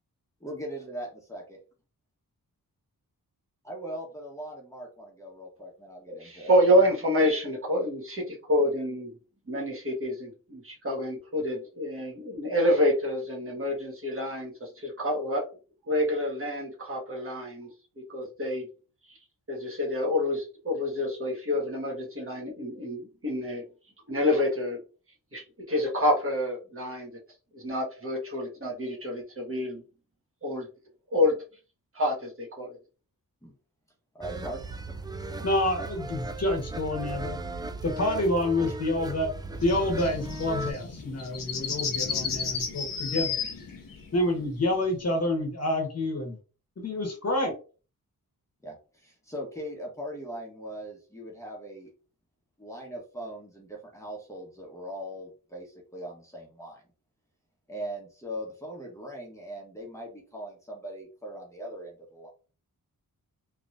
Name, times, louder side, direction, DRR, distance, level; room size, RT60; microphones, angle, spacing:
voice 1, 0.4-1.4 3.6-6.5 33.4-33.5 34.1-34.6 38.6-38.7 48.6-51.9 52.6-56.8 57.7-62.3, equal, 10° left, -2 dB, 1.0 m, -40 dB
voice 2, 6.1-9.1 9.5-15.4 15.9-17.7 18.1-18.7 19.1-19.2 19.5-23.6 24.1-24.8 25.3-27.1 27.5-29.8 30.4-30.7 31.1-31.4 31.9-32.8, left 1 dB, 40° right, -3 dB, 1.4 m, -27 dB
sound 1, 34.2-40.7, right 2 dB, 10° right, 0.3 m, -37 dB
voice 3, 35.4-37.4 37.8-39.3 39.6-43.3 44.1-46.4 46.8-47.5, left 1 dB, 45° left, 2 dB, 1.1 m, -28 dB
sound 2, 39.6-45.1, left 6 dB, 65° left, 0.9 m, -33 dB
3.9 x 2.9 x 2.4 m, 0.35 s
wide cardioid pair, 150°, 35 cm